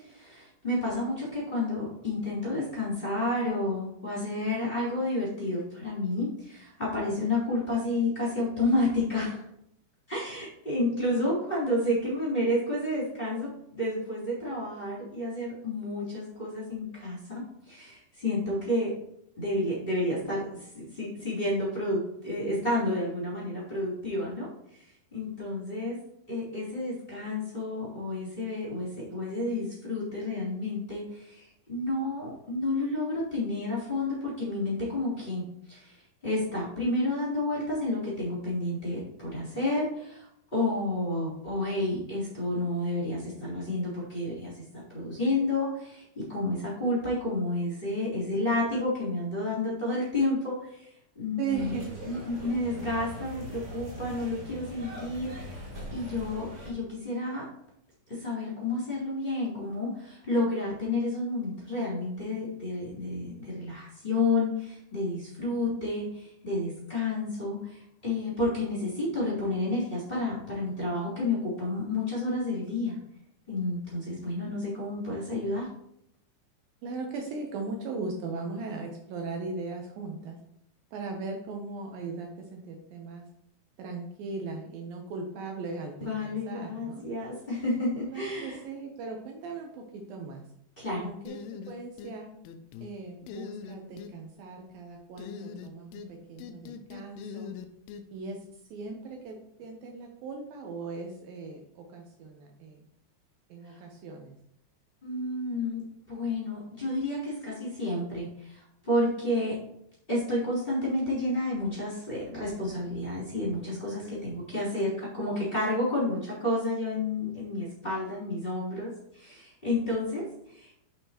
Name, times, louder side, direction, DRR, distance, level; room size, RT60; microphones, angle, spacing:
voice 1, 0.0-9.4 10.1-18.9 19.4-24.8 25.1-26.0 26.3-40.2 40.5-44.6 44.9-51.8 52.1-55.6 55.9-57.4 58.1-73.0 73.5-75.7 86.0-88.6 90.8-91.1 103.7-103.8 105.0-105.8 106.1-109.5 110.1-120.7, left 2 dB, 15° left, -9 dB, 3.2 m, -30 dB
voice 2, 10.9-11.3 51.4-51.8 76.8-80.4 80.9-83.3 83.8-87.0 88.1-90.5 91.0-92.3 92.8-97.5 98.1-98.4 98.7-102.8 103.5-104.4, right 4 dB, 75° right, 2 dB, 2.5 m, -38 dB
sound 1, 51.5-56.7, equal, 50° right, 0.8 m, -41 dB
sound 2, 91.3-92.2 92.5-92.9 93.3-94.1 95.2-96.1 96.4-98.0, left 7 dB, 85° left, 2.6 m, -41 dB
9.7 x 6.5 x 3.0 m, 0.76 s
omnidirectional pair, 4.5 m